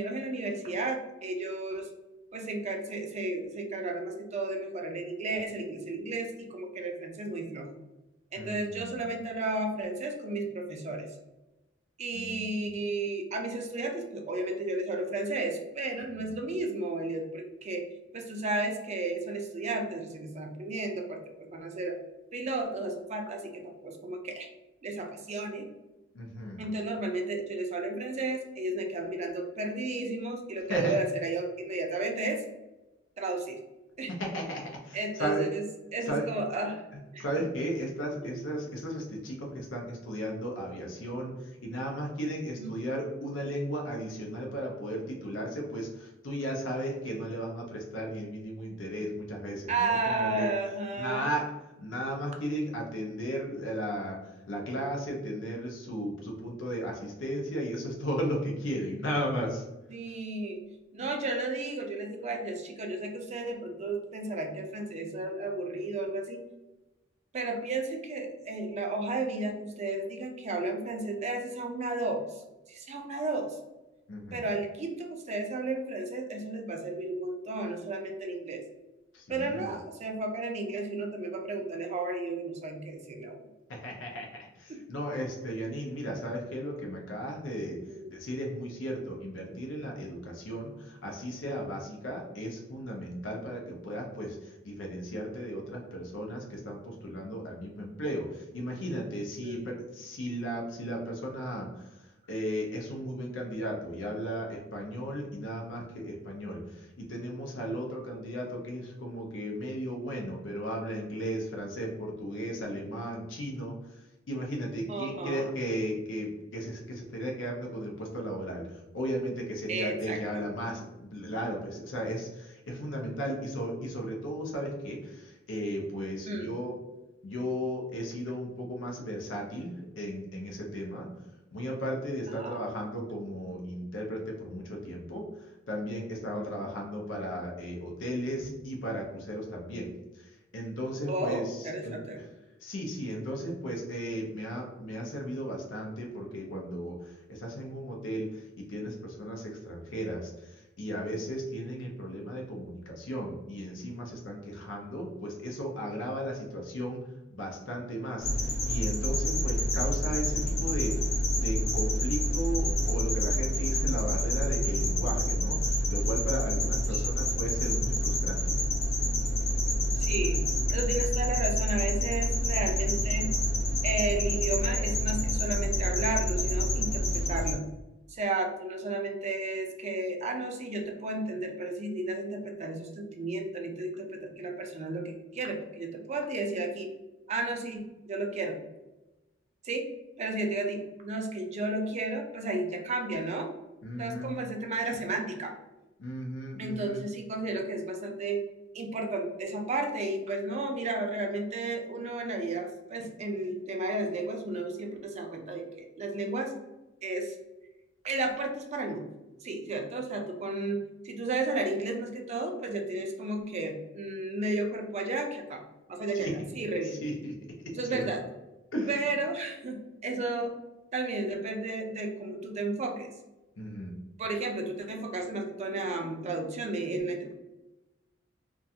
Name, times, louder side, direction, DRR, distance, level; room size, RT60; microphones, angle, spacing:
voice 1, 0.0-1.9 2.3-7.7 8.3-11.1 12.0-17.8 18.1-22.0 22.3-24.5 24.8-25.7 26.6-32.4 33.2-33.6 34.0-34.1 34.9-35.6 35.9-36.9 37.1-37.2 38.2-38.4 42.6-42.7 49.7-51.3 59.9-60.6 60.9-66.4 67.3-72.2 72.7-73.6 74.3-78.6 79.3-83.4 84.7-84.8 87.9-88.1 99.4-99.7 114.9-115.5 119.7-120.5 126.3-126.5 132.4-132.6 136.3-136.7 141.1-142.2 166.9-167.1 170.0-170.4 170.7-173.3 173.8-177.6 178.1-186.9 187.3-188.6 189.6-189.8 190.2-193.5 194.0-195.6 196.6-198.4 198.7-206.5 207.0-207.3 208.0-209.0 209.4-215.6 215.9-216.3 216.6-217.0 217.7-218.2 218.9-220.5 220.9-223.1 224.2-227.3, right 2 dB, 35° right, 3 dB, 0.4 m, -33 dB
voice 2, 8.4-9.0 12.1-12.5 16.2-16.4 26.1-26.6 30.7-31.0 34.1-35.5 36.0-36.3 36.9-50.5 50.9-51.4 51.8-59.6 74.1-74.4 79.1-79.7 83.7-87.8 88.1-126.8 127.2-131.1 131.5-142.0 142.6-157.0 157.3-160.9 161.3-168.5 193.8-194.3 196.0-197.0 216.1-216.3 216.8-217.3 217.8-218.0 218.7-219.1 223.6-223.9, equal, 70° left, 0 dB, 0.5 m, -35 dB
sound 1, 158.2-177.5, left 1 dB, 55° left, 0.9 m, -28 dB
2.4 x 2.2 x 2.6 m, 0.99 s
head